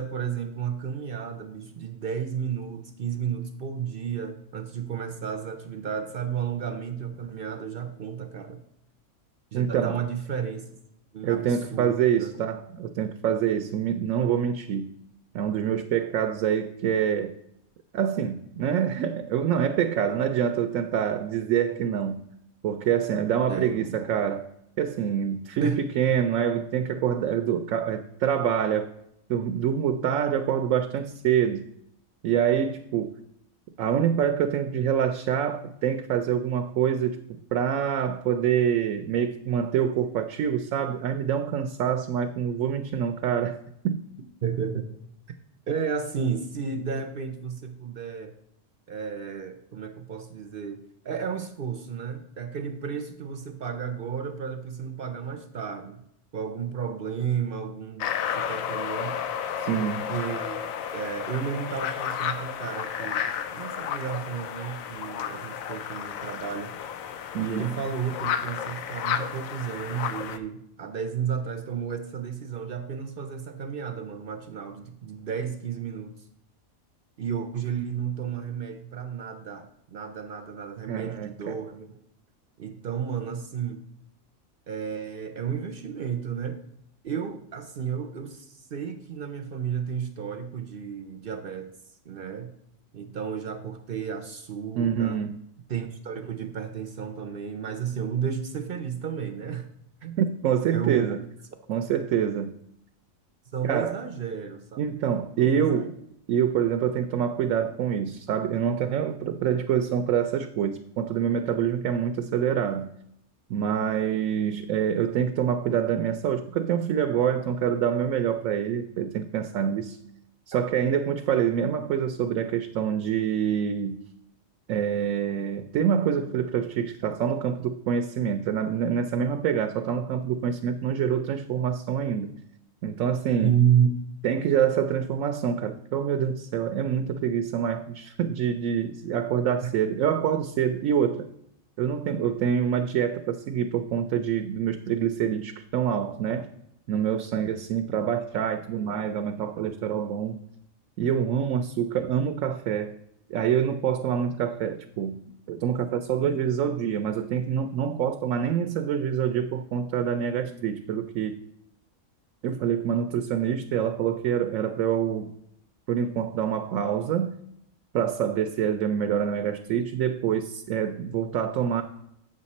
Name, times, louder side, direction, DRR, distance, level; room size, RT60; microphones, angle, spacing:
voice 1, 0.0-8.6 9.5-10.7 11.1-12.3 23.5-24.2 25.6-25.8 44.4-44.9 45.3-45.4 45.7-48.3 48.9-56.0 56.3-59.2 59.8-66.8 67.4-76.2 77.2-82.0 82.6-83.8 84.7-86.6 87.0-91.7 92.1-92.5 92.9-95.2 95.7-99.7 100.0-100.2 100.7-101.2 103.5-104.8 105.4-105.9 133.4-133.9 139.6-139.7, right 7 dB, 55° right, 8 dB, 0.7 m, -32 dB
voice 2, 9.5-10.0 11.2-15.0 15.3-17.4 17.9-22.2 22.6-24.5 24.8-28.9 29.3-31.6 32.2-33.1 33.8-37.2 37.5-43.6 43.8-44.0 59.6-60.1 67.3-67.7 80.9-81.6 94.8-95.4 100.2-101.2 101.7-102.6 103.6-104.0 104.8-105.9 106.3-112.9 113.5-120.0 120.5-124.0 124.7-132.3 132.8-133.5 134.2-141.3 141.8-146.5 146.9-150.4 151.0-152.9 153.3-161.4 162.4-165.3 165.9-167.4 167.9-171.8, right 8 dB, 80° right, 8 dB, 1.0 m, -26 dB
sound 1, 58.0-70.4, left 8 dB, 85° left, 1.0 m, -32 dB
8.1 x 6.4 x 4.1 m, 0.76 s
omnidirectional pair, 1.4 m